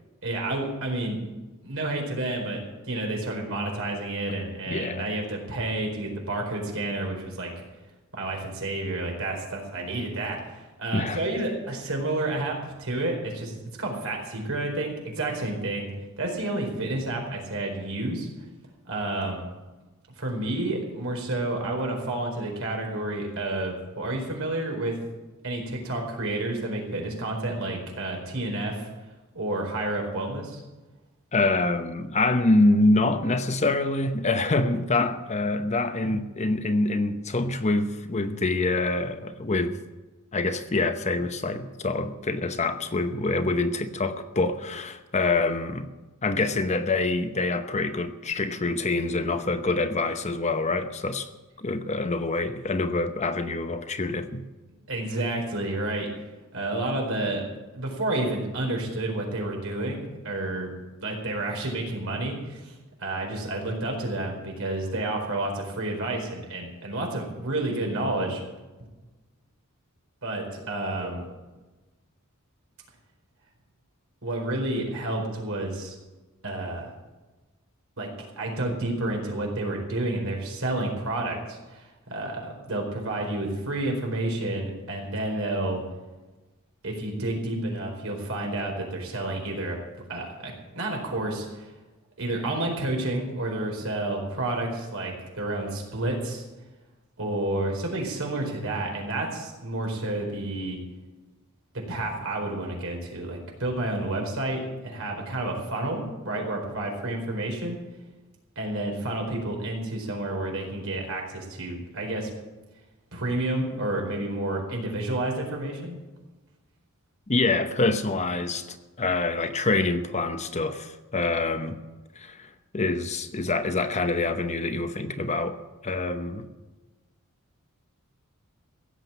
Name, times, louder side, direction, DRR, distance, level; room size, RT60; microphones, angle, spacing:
voice 1, 0.2-1.2 1.6-7.5 8.1-15.9 16.2-18.3 18.8-19.5 20.2-25.0 25.4-28.9 29.3-30.6 54.9-56.1 56.5-57.4 57.7-60.7 61.0-62.7 63.0-68.4 70.2-71.3 74.2-76.0 76.4-76.9 78.0-78.1 78.4-85.8 86.8-89.8 90.1-91.7 92.2-96.4 97.2-100.8 101.7-107.8 108.6-112.3 113.1-116.0, right 2 dB, 65° right, 1 dB, 4.5 m, -30 dB
voice 2, 4.7-5.1 10.9-11.2 31.3-39.8 40.3-45.9 46.2-51.3 51.6-54.5 117.3-121.8 122.2-125.5 125.8-126.5, left 2 dB, 30° left, 9 dB, 0.8 m, -26 dB
16.5 x 7.6 x 9.2 m, 1.2 s
head